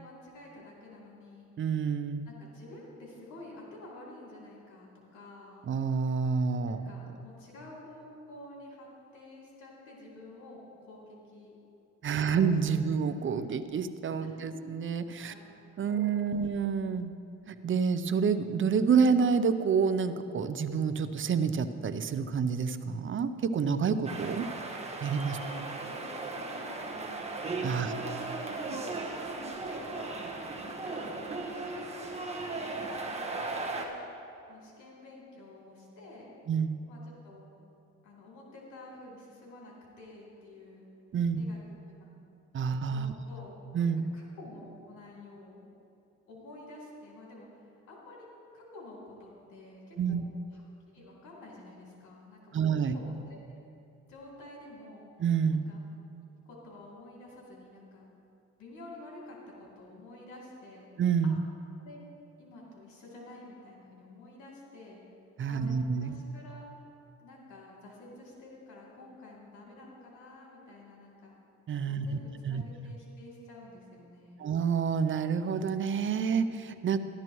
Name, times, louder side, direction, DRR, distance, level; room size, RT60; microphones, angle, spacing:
voice 1, 0.0-1.5 2.2-4.9 5.1-5.7 6.6-8.9 9.1-11.6 12.3-13.1 14.2-14.6 15.1-15.5 15.9-16.3 16.8-17.0 25.3-27.4 27.7-28.8 29.6-30.1 30.6-31.9 32.1-33.9 34.5-36.3 36.9-37.5 38.0-40.9 41.3-41.6 41.9-42.1 42.9-43.5 44.1-45.7 46.3-48.3 48.5-50.2 50.5-53.4 54.1-55.1 55.5-55.8 56.5-58.1 58.6-60.9 61.2-61.3 61.8-62.0 62.4-65.0 65.5-66.6 67.2-71.3 71.9-74.5, left 2 dB, 90° left, -4 dB, 2.9 m, -50 dB
voice 2, 1.6-2.3 5.7-6.8 12.0-15.3 15.8-17.1 17.5-24.5 25.0-25.4 27.6-27.9 36.5-36.8 41.1-41.4 42.5-43.1 43.7-44.0 50.0-50.2 52.5-53.0 55.2-55.6 61.0-61.4 65.4-66.1 71.7-72.1 72.5-72.6 74.4-77.0, right 6 dB, 40° right, 11 dB, 0.6 m, -28 dB
sound 1, 24.0-33.8, right 3 dB, 20° right, 1.2 m, -37 dB
14.0 x 12.0 x 3.1 m, 2.6 s
cardioid pair, 90°, 30 cm